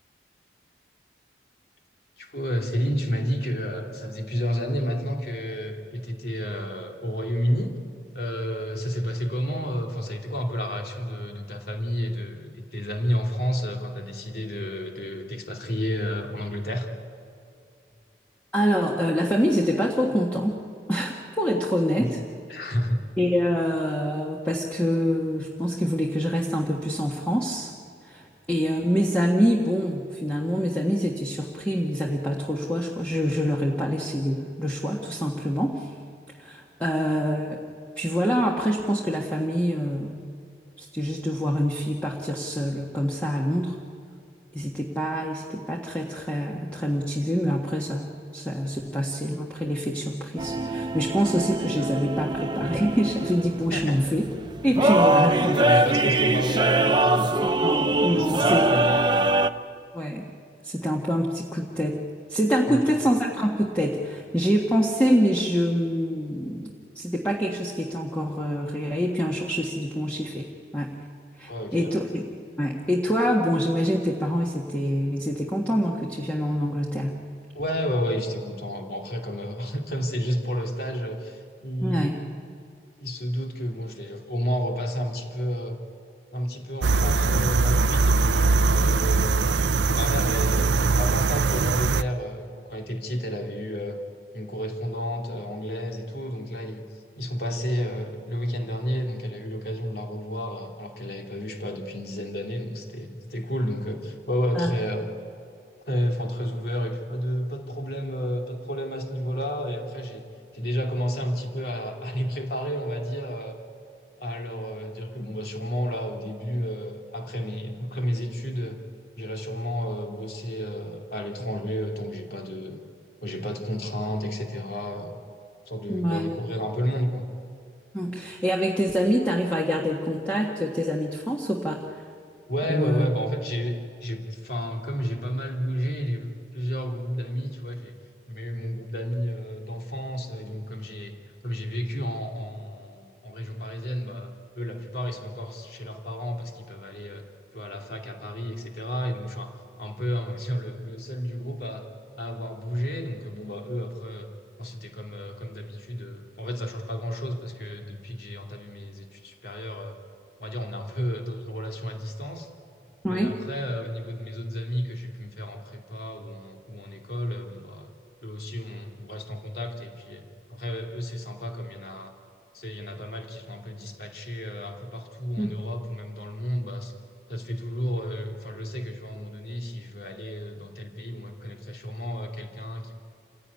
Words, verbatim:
Du coup, euh, Céline, tu m'as dit que euh, ça faisait plusieurs années maintenant que, que tu étais au Royaume-Uni. Euh, ça s'est passé comment? euh, Enfin, ça a été quoi un peu la réaction de, de ta famille et de, et de tes amis en France euh, quand tu as décidé de, de t'expatrier euh, en Angleterre? Alors, euh, la famille, ils n'étaient pas trop contents, pour être honnête. Et euh, parce que je pense qu'ils voulaient que je reste un peu plus en France. Et euh, mes amis, bon, finalement, mes amis, ils étaient surpris, mais ils n'avaient pas trop le choix. Je crois, je, je leur ai pas laissé le choix, tout simplement. Euh, Puis voilà, après, je pense que la famille, euh, c'était juste de voir une fille partir seule comme ça à Londres. Ils n'étaient pas, ils étaient pas très, très, très motivés, mais après, ça, ça se passait, après l'effet de surprise. Mais je pense aussi que je les avais pas préparés. J'avais dit, bon, je m'en vais. Et puis voilà, quoi. Donc, c'est- ouais, c'était un peu un petit coup de tête. C'était un coup de tête sans être un coup de tête. J'y ai pensé, mais je, c'était pas quelque chose qui était encore euh, réel. Et puis un jour, je me suis dit, bon, j'y vais. Ouais. Ah, Et toi, ok. ouais. Et toi, bon, j'imagine que tes parents, ils étaient, ils étaient contents donc, que tu viennes en Angleterre. Ouais, ouais, ouais, j'étais content. Bon, après, comme euh, comme c'est juste pour le stage, euh, ils, Ouais. ils se doutent que bon, je vais au moins repasser un petit peu, euh, un petit peu en France euh, avec lui. Euh, Ma mère est pas contente que l'Angleterre, euh, quand elle était petite, elle avait eu euh, une correspondante euh, anglaise et tout. Donc là, ils, ils sont passés euh, le week-end dernier. Donc elle a eu l'occasion de la revoir euh, alors qu'elle l'avait pas vue, je sais pas, depuis une dizaine d'années. Donc c'était c'était cool. Donc euh, ouais, ouais, très, euh, très, enfin, très ouvert et puis pas de, pas de problème, euh, pas de problème à ce niveau-là. Et après, j'ai j'ai déjà commencé un petit peu à, à les préparer, on va dire. euh, à leur euh, dire que bon, bah, sûrement là au début, euh, après mes, après mes études, j'irai sûrement euh, bosser euh, à l'étranger euh, tant que j'ai pas de, j'ai pas de contraintes, et cetera euh, Histoire de bah, Ouais. découvrir un peu le monde, quoi. Hmm. Et avec tes amis, tu arrives à garder le contact, tes amis de France ou pas? Ouais, Ou, ouais, euh, ouais. Bah, en fait, j'ai, j'ai, enfin, comme j'ai pas mal bougé, j'ai plusieurs groupes d'amis, tu vois. J'ai j'ai eu mon groupe d'amis euh, d'enfance, et donc comme j'ai, comme j'ai vécu en, en, en région parisienne, bah, eux, la plupart, ils sont encore chez leurs parents parce qu'ils peuvent aller, euh, tu vois, à la fac à Paris, et cetera. Et donc, je suis un, un peu, on va dire, le, le seul du groupe à, à avoir bougé. Donc, euh, bon, bah, eux, après, euh, bon, c'était comme, euh, comme d'habitude. euh. En fait, ça change pas grand-chose parce que depuis que j'ai entamé mes études supérieures, euh, on va dire, on a un peu dans une relation à distance. Mais oui. après, euh, au niveau de mes autres amis que j'ai pu me faire en prépa ou en, ou en école, euh, bon, bah, eux aussi, on, on reste en contact. Et puis après, eux, c'est sympa comme il y en a, tu sais, il y en a pas mal qui sont un peu dispatchés euh, un peu partout en Hmm. Europe ou même dans le monde. Bah, ça, ça se fait toujours. euh, Enfin, je sais que tu vois, à un moment donné, si je veux aller euh, dans tel pays, bon, je connaîtrai sûrement euh, quelqu'un qui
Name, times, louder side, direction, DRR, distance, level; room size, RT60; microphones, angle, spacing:
voice 1, 2.2-7.8 8.1-16.9 22.0-22.1 22.5-23.0 51.8-51.9 53.7-54.0 55.5-57.4 58.1-59.4 62.7-62.8 71.5-72.0 77.5-82.1 83.0-85.8 86.3-89.4 89.9-94.0 94.3-96.8 97.2-105.1 105.9-110.2 110.5-113.6 114.2-118.8 119.2-122.8 123.2-125.2 125.7-127.2 132.5-133.8 134.0-137.9 138.3-141.1 141.4-144.3 144.5-147.3 147.5-151.9 152.1-154.3 154.6-160.0 160.4-162.5 163.1-167.9 168.2-170.2 170.5-172.1 172.5-176.9 177.3-183.0, equal, 60° left, 2 dB, 2.7 m, -31 dB
voice 2, 18.5-20.6 20.9-22.2 23.2-27.7 28.0-35.9 36.4-37.6 38.0-40.2 40.8-43.7 44.5-54.2 54.6-55.8 57.6-58.7 59.9-60.3 60.6-62.0 62.3-70.5 70.7-71.0 71.4-72.3 72.6-77.2 81.8-82.2 104.5-104.7 125.9-126.3 127.9-131.8 132.7-133.1 163.0-163.3 175.4-175.5, equal, 10° left, -2 dB, 1.6 m, -25 dB
sound 1, 50.4-59.5, right 2 dB, 25° right, 0.6 m, -23 dB
Bedroom Ambience, 86.8-92.0, right 3 dB, 85° right, 0.5 m, -21 dB
27.5 x 16.0 x 9.7 m, 2.5 s
head